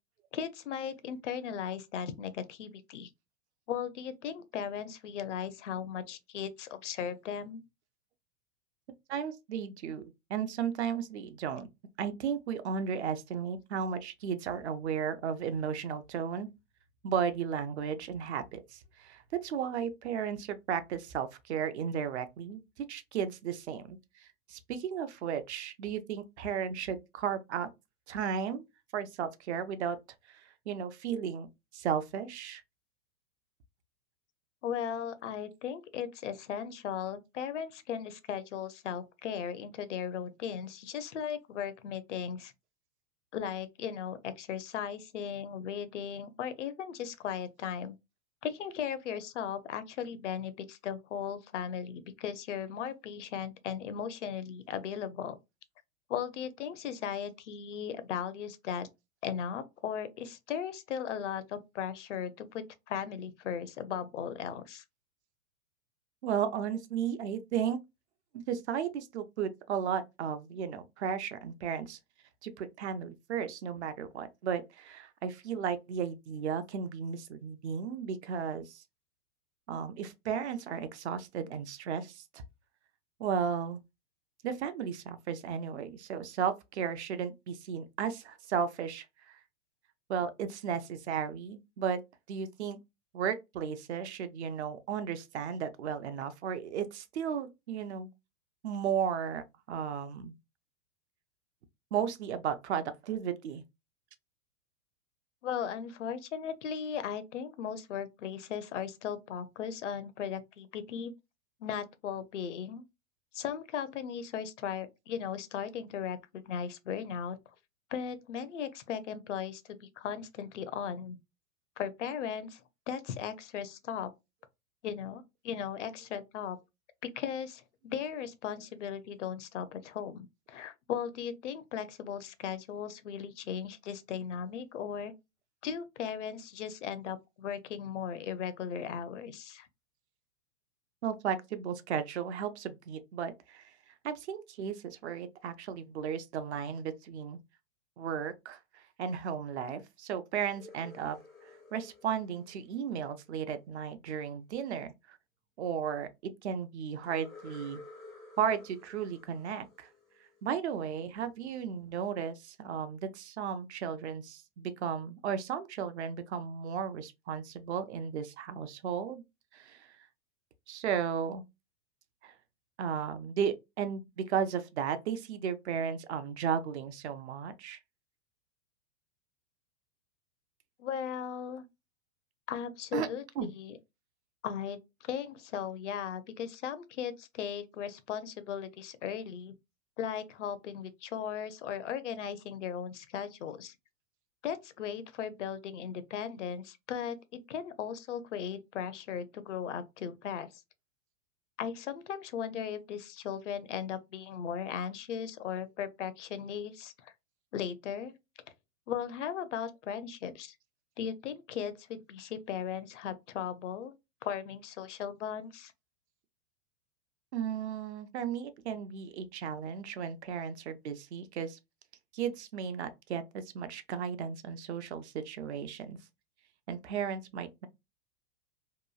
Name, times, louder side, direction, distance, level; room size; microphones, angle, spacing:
voice 1, 0.3-3.1 3.7-7.6 34.6-42.5 43.3-47.9 48.4-55.4 56.1-58.9 59.2-64.8 105.4-111.1 111.6-112.8 113.3-117.4 117.9-121.2 121.8-122.6 122.9-124.1 124.8-126.6 127.0-135.1 135.6-139.7 180.8-181.7 182.5-183.7 184.4-189.5 190.0-193.7 194.4-200.5 201.6-207.1 207.5-208.1 208.9-210.5 211.0-213.9 214.2-215.7, left 8 dB, 60° left, 0.6 m, -37 dB
voice 2, 9.1-10.0 10.3-11.7 12.0-16.5 17.0-27.7 28.1-28.6 28.9-30.0 30.3-31.5 31.7-32.6 66.2-67.8 68.3-72.0 72.4-78.8 79.7-82.4 83.2-83.8 84.4-89.4 90.1-92.0 92.3-92.8 93.1-98.1 98.6-100.3 101.9-103.6 141.0-143.6 144.0-147.4 148.0-151.2 151.7-155.2 155.6-157.8 158.4-159.9 160.4-169.2 169.5-169.9 170.7-171.4 172.2-172.3 172.8-177.8 182.9-183.1 183.3-183.5 217.3-221.6 222.1-226.0 226.7-227.7, right 7 dB, 55° right, 0.5 m, -34 dB
sound 1, 150.4-153.4 157.0-160.7, left 2 dB, ahead, 0.4 m, -53 dB
2.9 x 2.3 x 2.2 m
figure-of-eight pair, 100°, 40 cm